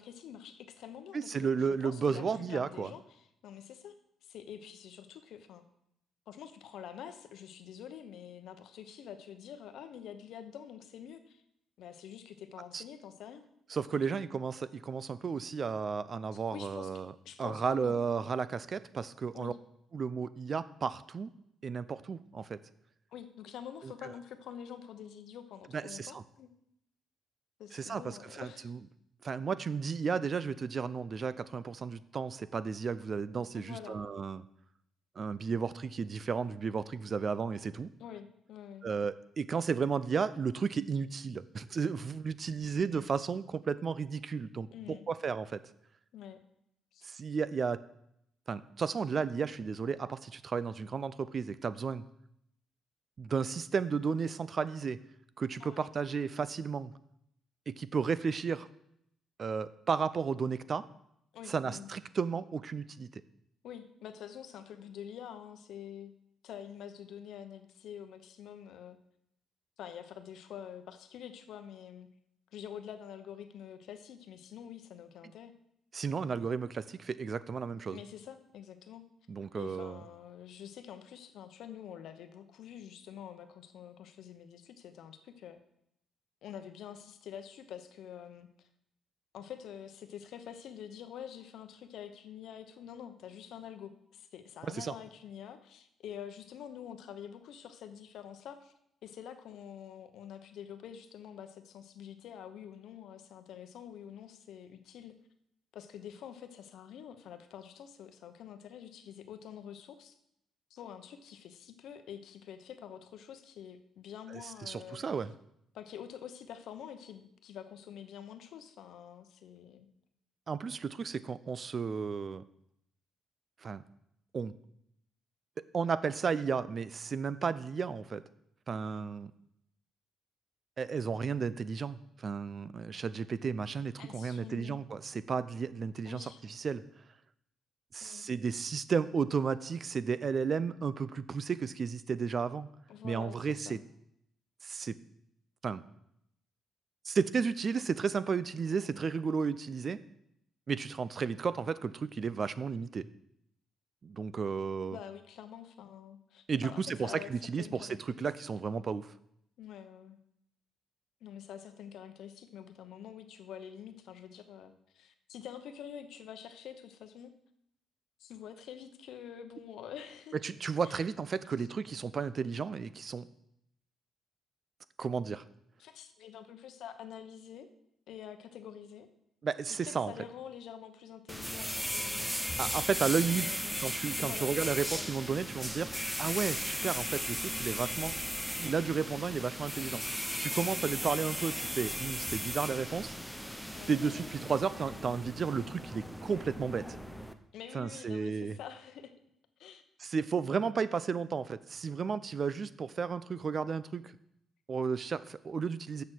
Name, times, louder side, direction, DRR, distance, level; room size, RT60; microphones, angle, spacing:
voice 1, 0.0-3.9 4.2-5.6 6.3-11.4 11.8-13.4 13.9-14.2 16.5-17.9 19.3-19.6 23.1-26.5 27.6-28.7 33.5-34.0 38.0-38.9 44.7-45.1 46.1-46.4 46.9-47.1 55.6-55.8 61.3-61.9 63.6-66.1 66.4-69.0 69.8-72.1 72.5-75.5 77.9-79.0 79.5-85.6 86.4-88.7 89.3-98.7 99.0-105.2 105.7-110.2 110.7-115.0 115.7-119.9 128.8-129.1 134.0-134.8 136.0-136.4 138.0-138.2 142.9-143.8 154.9-157.3 157.6-158.2 158.7-158.9 159.6-160.2 161.2-167.3 168.2-170.4 170.8-171.0 175.8-177.7 178.1-179.1 179.8-182.3 183.3-183.8 184.2-184.5 185.0-185.1 190.5-190.7 193.7-193.9 197.5-199.1 199.6-199.8, left 9 dB, 80° left, 8 dB, 0.9 m, -47 dB
voice 2, 1.1-2.9 12.7-12.8 13.7-17.1 17.4-19.5 19.9-21.3 21.6-22.6 23.8-23.9 25.7-26.2 27.7-28.8 29.2-34.4 35.2-37.9 38.8-45.6 47.0-47.8 48.5-52.0 53.2-55.0 55.4-56.9 57.7-58.7 59.4-60.9 61.5-63.2 75.9-78.0 79.3-80.0 94.7-94.9 114.3-115.3 120.5-122.4 123.6-123.8 124.3-124.5 125.7-128.2 128.7-129.3 130.8-136.8 137.9-142.7 143.0-143.8 144.6-145.0 145.6-145.8 147.1-150.0 150.7-153.1 154.0-155.0 156.5-157.7 158.1-159.1 170.4-173.3 175.0-175.4 179.4-180.1 182.6-183.5 183.8-188.2 188.6-190.0 190.4-193.1 193.9-197.0 197.7-198.6 200.0-204.1 204.7-206.0, right 5 dB, 45° right, 16 dB, 0.5 m, -33 dB
sound 1, 181.3-197.3, equal, ahead, 0.7 m, -37 dB
7.4 x 6.6 x 6.2 m, 0.75 s
cardioid pair, 90°, 0 cm